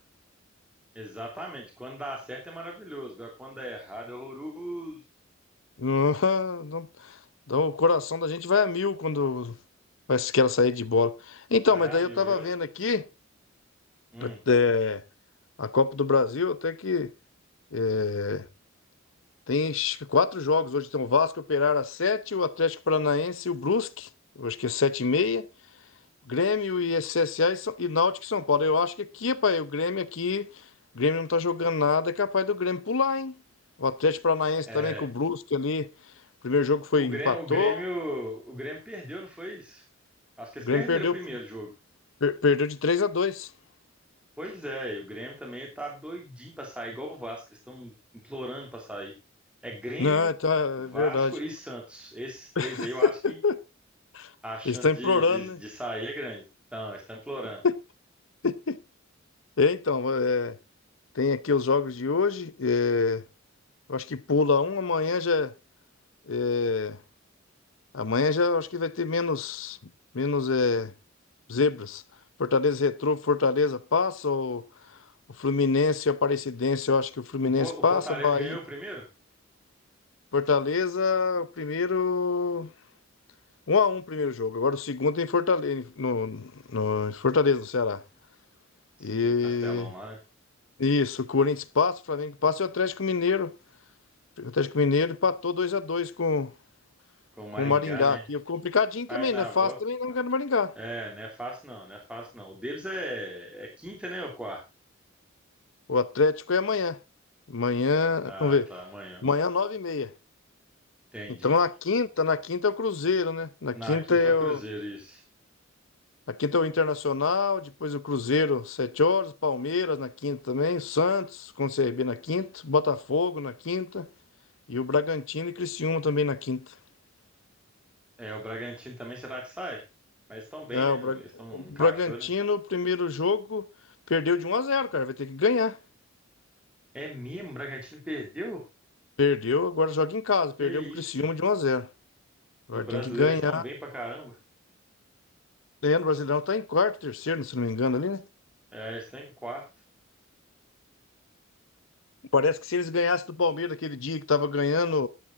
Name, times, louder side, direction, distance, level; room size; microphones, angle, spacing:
voice 1, 0.9-5.0 11.6-12.5 14.1-14.4 34.7-35.1 37.0-39.8 40.4-41.7 44.4-47.9 48.2-49.1 49.6-50.3 50.8-53.4 54.4-56.4 56.7-57.6 77.4-79.1 89.0-90.2 97.3-98.2 99.1-99.8 100.8-104.6 108.2-109.2 111.1-111.6 113.7-115.2 128.2-129.8 130.3-132.3 136.9-138.6 140.6-141.3 142.7-144.4 148.7-149.7, equal, 5° right, 2.8 m, -37 dB
voice 2, 5.8-7.2 7.5-9.6 10.1-13.0 14.2-15.0 15.6-17.1 17.7-18.4 19.5-24.1 24.4-25.5 26.3-30.5 30.9-33.3 33.8-35.9 36.4-37.8 40.7-41.1 42.2-43.5 50.0-51.3 52.6-53.6 54.1-54.3 54.7-55.6 57.6-57.7 58.4-58.8 59.6-60.6 61.1-63.2 63.9-65.5 66.3-67.0 67.9-69.8 70.1-70.9 71.5-72.0 72.4-74.6 75.4-78.6 80.3-82.7 83.7-88.0 89.0-89.9 90.8-93.5 94.4-96.5 97.6-100.7 105.9-107.0 107.5-108.7 109.2-110.1 111.4-114.6 116.3-124.1 124.7-126.7 130.7-133.7 134.1-135.8 139.2-141.9 142.7-143.6 145.8-148.2 152.3-155.1, left 4 dB, 70° left, 0.8 m, -25 dB
12.5 x 10.5 x 3.7 m
head